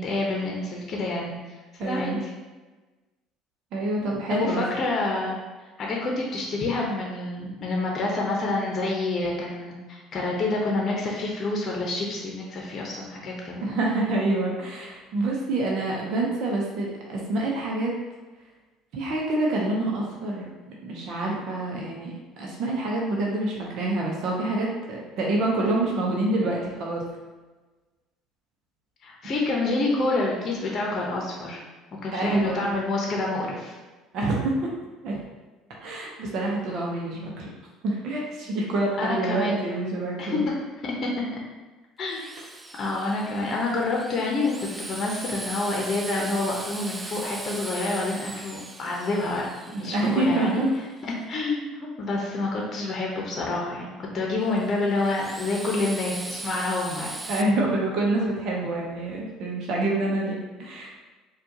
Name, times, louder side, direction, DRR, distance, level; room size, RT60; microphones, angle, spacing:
voice 1, 0.0-2.1 4.3-5.4 5.8-13.6 29.0-31.6 32.0-33.8 39.0-39.8 40.2-40.4 40.8-41.1 42.0-42.2 42.8-49.5 49.8-50.6 51.3-57.1, left 2 dB, 45° left, -1 dB, 0.8 m, -28 dB
voice 2, 1.8-2.2 3.7-4.6 13.6-17.9 18.9-22.1 22.4-27.0 32.1-32.7 34.1-34.7 35.0-35.2 35.8-37.5 37.8-40.4 49.7-50.7 57.3-61.0, right 2 dB, 65° right, -2 dB, 0.8 m, -27 dB
Drill, 42.1-51.0 54.4-57.4, right 2 dB, 20° right, 0.3 m, -39 dB
4.4 x 2.4 x 2.8 m, 1.2 s
hypercardioid pair, 70°, 0 cm